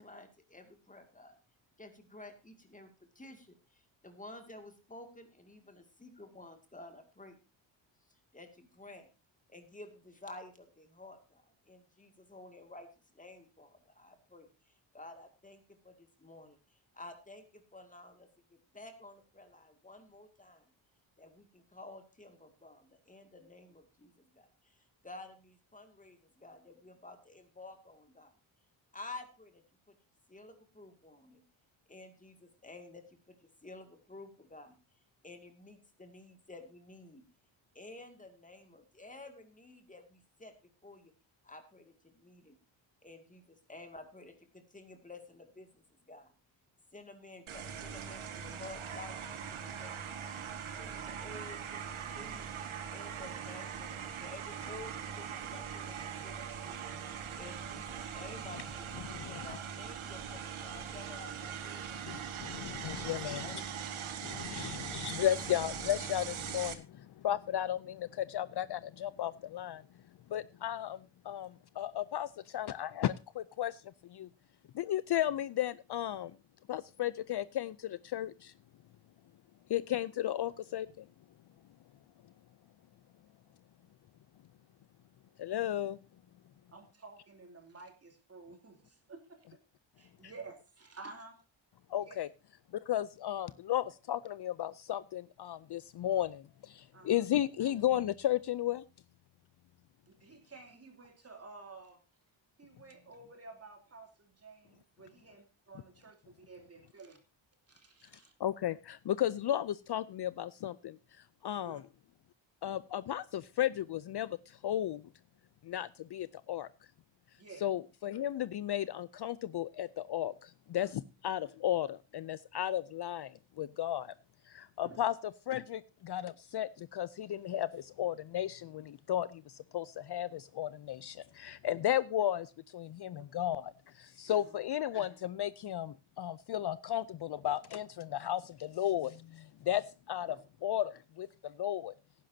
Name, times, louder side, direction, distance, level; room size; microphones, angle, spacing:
voice 1, 0.0-1.4 1.8-2.9 3.2-7.4 8.3-9.1 9.5-12.9 13.1-16.6 16.9-20.6 21.2-24.7 25.0-28.3 28.9-29.6 30.3-31.4 31.9-34.8 35.2-37.2 37.7-40.5 40.8-41.1 41.4-42.5 43.0-46.3 46.9-50.3 50.8-52.5 52.9-56.0 56.2-56.9 57.4-58.9 59.3-62.1 62.6-63.8, left 2 dB, 15° left, 2.2 m, -52 dB
sound 1, 47.5-66.7, right 7 dB, 80° right, 1.8 m, -41 dB
voice 2, 59.0-59.5 62.1-63.5 64.2-69.8 70.3-71.0 71.2-74.3 74.7-76.3 76.7-78.5 79.7-81.1 85.4-86.0 90.2-90.3 91.9-92.3 92.7-98.8 108.4-111.0 111.4-111.9 112.6-115.1 115.6-116.7 117.6-124.1 124.5-140.4 140.6-141.9, left 12 dB, 55° left, 0.5 m, -34 dB
voice 3, 86.7-89.4 90.0-91.4 92.1-92.2 96.9-97.1 100.1-102.0 102.6-104.1 104.4-107.2 107.7-108.3 111.6-111.8 117.4-117.6 120.8-120.9 124.8-125.0 134.3-134.4 140.3-140.4, right 3 dB, 30° right, 3.0 m, -52 dB
17.5 x 10.0 x 2.7 m
wide cardioid pair, 175°, 48 cm